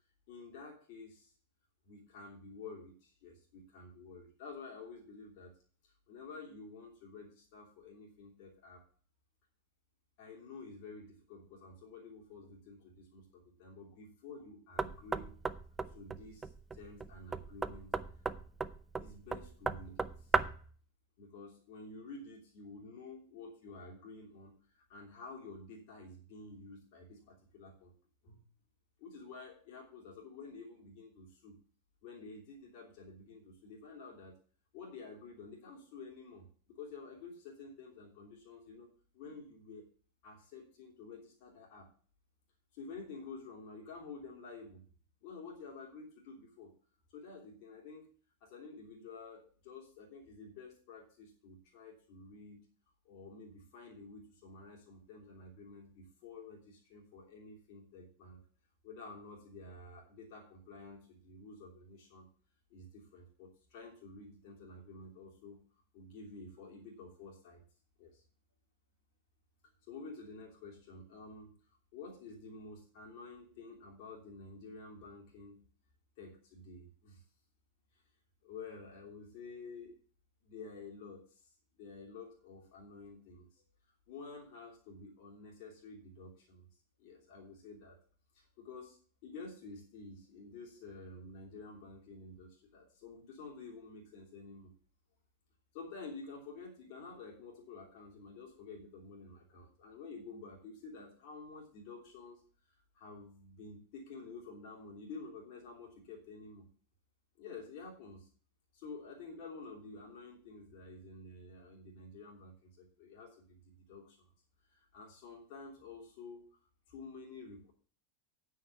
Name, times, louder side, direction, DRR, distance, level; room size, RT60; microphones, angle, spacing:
voice 1, 0.3-1.3 1.8-5.5 5.8-8.8 10.2-15.3 15.9-18.4 19.0-20.4 21.2-27.9 28.2-28.4 29.0-31.5 32.0-34.4 34.7-38.9 39.1-39.9 40.2-41.9 42.7-44.8 45.2-46.7 47.1-48.1 48.4-52.7 53.0-58.4 58.8-62.3 62.7-65.6 65.9-67.6 68.0-68.2 69.9-71.5 71.9-75.6 76.2-77.2 77.9-78.0 78.4-79.9 80.4-83.6 84.1-86.7 87.0-88.0 88.3-89.0 89.2-94.7 95.7-102.4 102.7-106.7 107.4-108.3 108.7-114.3 114.7-116.6 116.9-117.7, left 3 dB, 45° left, -2 dB, 3.0 m, -50 dB
Knock, 14.8-20.7, right 4 dB, 10° right, 0.6 m, -37 dB
9.3 x 5.8 x 7.2 m, 0.43 s
figure-of-eight pair, 90°, 0 cm